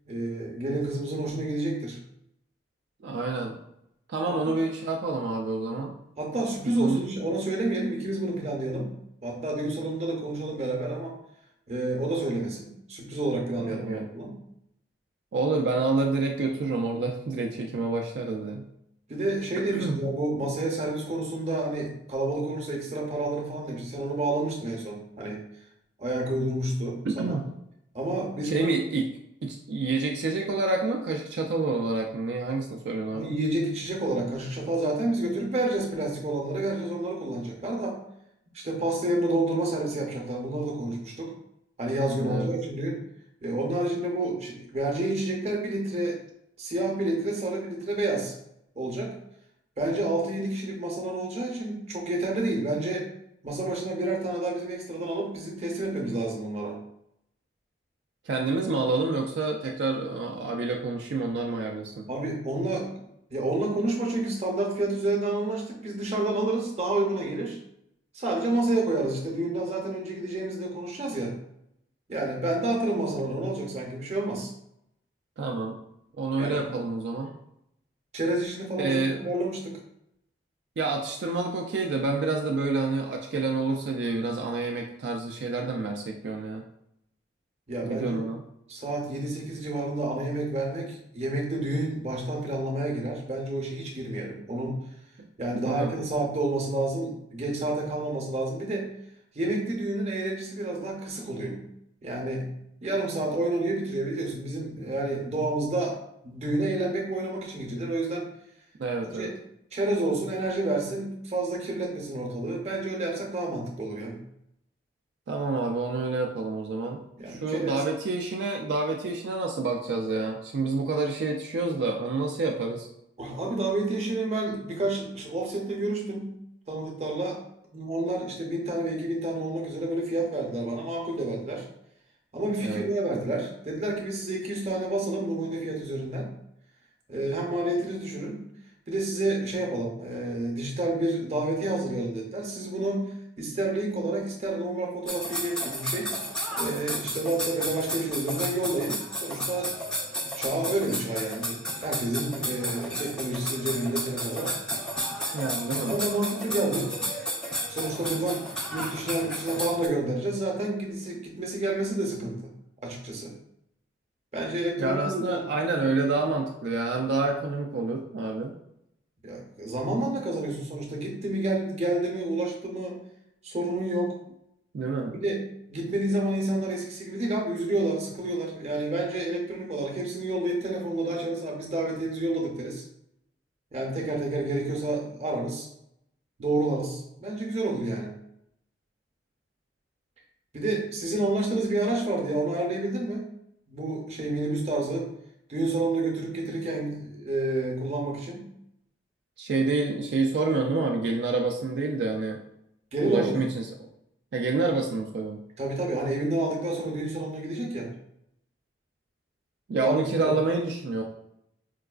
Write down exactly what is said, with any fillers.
Ee, Gelin kızımızın hoşuna gidecektir. Aynen. Tamam, onu bir şey yapalım abi o zaman. Hatta sürpriz olsun. Ş- Ona söylemeyelim. İkimiz bunu planlayalım. Hatta düğün salonunda da konuşalım beraber ama e, o da söylemesin. Sürpriz olarak planlayalım yani bunu. Olur, ben onları direkt götürürüm, orada direkt çekime başlarız ya. Bir de şey demiştin ya, bu masaya servis konusunda hani kalabalık olursa ekstra para alırım falan demiştin. Sen onu bağlamıştın en son. Hani ayak uydurmuştu sana. Ama biz Şey mi, bunu ilk iç- yiyecek içecek olarak mı, kaşık çatal olarak mı, ne, hangisini soruyorsun abi? yiyecek içecek olarak kaşık çatal zaten biz götürüp vereceğiz, plastik olanlara vereceğiz, onları kullanacaklar da işte pasta yerine dondurma servisi yapacaklar. Bunları da konuşmuştuk. Hani yaz günü olacağı Evet. için düğün. E, onun haricinde bu şi- vereceği içecekler bir litre siyah, bir litre sarı, bir litre beyaz olacak. Bence altı yedi kişilik masalar olacağı için çok yeterli değil. Bence masa başına birer tane daha bizim ekstradan alıp bizim teslim etmemiz lazım onlara. Kendimiz mi alalım, yoksa tekrar a, abiyle konuşayım, onlar mı ayarlasın? Abi onunla ya onunla konuşma, çünkü standart fiyat üzerinden anlaştık. Biz dışarıdan alırız, daha uyguna gelir. Sadece masaya koyarız işte. Düğünden zaten önce gideceğimizde de konuşacağız ya. Yani ben dağıtırım masaları. Ne olacak, sanki bir şey olmaz. Tamam. Onu öyle Yani yapalım o zaman. çerez işini falan zaten Ee, ayarlamıştık. Ya atıştırmalık okey de, ben biraz da böyle hani aç gelen olursa diye biraz ana yemek tarzı şeylerden mi versek diyorum ya. Ya Ne bence diyorsun ona? saat yedi sekiz civarında ana yemek vermek, yemekte düğün baştan planlamaya girer. Bence o işe hiç girmeyelim. Onun yani daha erken Tamam. saatte olması lazım. Geç saate kalmaması lazım. Bir de yemekli düğünün eğlencesi biraz daha kısık oluyor. Yani yarım saat oynanıyor, bitiriyor, biliyorsun. Bizim yani doğamızda düğüne eğlenmek ve oynamak için gidilir. O yüzden Evet, evet. bence çerez olsun, enerji versin, fazla kirletmesin ortalığı. Bence öyle yapsak daha mantıklı olur ya. Tamam abi, onu öyle yapalım o zaman. Yani Şu çerez. davetiye işine, davetiye işine nasıl bakacağız ya? Şimdi biz bu kadar işe yetişiyoruz da onu nasıl yaparız? Abi davetiye işini ben birkaç işte offset'te görüştüm tanıdıklarla. Onlar işte bin tane ve iki bin tane olmak üzere böyle fiyat verdiler bana. Makul de verdiler. Ama bir fikir Evet. daha verdiler. Dediler ki biz size iki yüz tane basalım numune fiyat üzerinden. Ee, hem maliyetinizi düşürün. Bir de size şey yapalım. E, dijital bir davetiye hazırlayalım dediler. Siz bunu ister link olarak ister normal fotoğraf P D F gibi bir şey e, işte WhatsApp ya da başka bir şey üzerinden yollayın. Sonuçta çağ böyle bir çağ yani. Herkesin e, teknolojisi cebinde, telefonu var. Yani değil mi? Bana mantıklı geldi. Sonuçta buradan yurt dışına, yurt dışına falan da göndereceğiz. Zaten gitmesi, gitmesi gelmesi de sıkıntı açıkçası. Bence Yani elektronik aslında aynen öyle daha mantıklı ya. Hem daha ekonomik olur abi. ya, zamanla da kazanıyorsun sonuçta. Gitti mi, gel, geldi mi, ulaştı mı, sorunu yok. Değil mi? Bir de gitmediği zaman insanlar eskisi gibi değil abi. Üzülüyorlar, sıkılıyorlar. Yani bence elektronik olarak hepsini yollayıp telefonla da açarız. Abi biz davetiyemizi yolladık deriz. Yani teker teker gerekiyorsa ararız. Doğrularız. Bence güzel olur yani. Bir de sizin anlaştığınız bir araç vardı ya, onu ayarlayabildin mi? Bu şey minibüs tarzı. Düğün salonuna götürüp getirirken e, kullanmak için. Şey değil, şeyi sormuyorsun değil mi abi? Gelin arabasını değil de hani Gelin ulaşım arabası. için. Ha, gelin arabasını mı soruyorsun? Tabii tabii, hani evinden aldıktan sonra düğün salonuna gidecek ya. Ya Ya onu kiralamayı düşünüyor.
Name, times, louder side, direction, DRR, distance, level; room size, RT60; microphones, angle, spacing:
voice 1, 0.1-2.0 4.2-4.6 6.2-8.9 9.2-11.1 11.7-14.3 19.1-25.4 26.0-27.0 27.3-27.4 27.9-28.7 33.1-38.0 38.5-41.3 41.8-43.0 43.4-46.2 46.6-48.4 48.8-49.1 49.8-53.1 53.4-56.8 62.1-62.9 63.3-67.6 68.1-71.3 72.1-74.5 76.4-76.6 78.1-79.8 87.7-88.2 88.7-94.8 95.4-98.9 99.3-101.6 102.0-102.5 102.8-106.0 106.2-108.3 109.1-109.3 109.7-114.2 117.2-117.8 123.2-126.3 126.7-127.4 127.7-131.6 132.3-136.3 137.1-138.5 138.9-143.1 143.4-146.1 146.6-149.7 150.3-154.6 155.7-156.9 157.7-162.4 162.8-163.3 164.3-165.4 165.8-165.9 169.2-173.0 173.4-174.2 175.0-182.8 183.7-185.7 186.4-188.1 190.5-193.3 193.7-195.1 195.5-198.5 202.9-203.4 205.6-207.9 209.8-210.3, right 2 dB, 35° right, -1 dB, 0.6 m, -29 dB
voice 2, 3.0-3.6 4.1-5.9 6.8-7.0 13.6-14.1 15.3-18.6 19.7-20.0 27.0-27.5 28.4-29.0 29.4-33.3 42.2-42.5 58.3-62.1 75.4-75.8 76.2-77.3 78.8-79.2 80.8-86.6 87.8-88.4 95.5-95.9 108.8-109.3 115.3-122.9 132.6-132.9 155.3-155.9 164.8-168.5 174.7-175.1 199.4-202.4 203.0-203.7 204.3-205.4 209.7-211.0, right 3 dB, 70° right, 1 dB, 0.3 m, -28 dB
sound 1, 145.1-159.9, equal, 5° left, 0.3 m, -33 dB
4.6 x 2.3 x 2.3 m, 0.76 s
head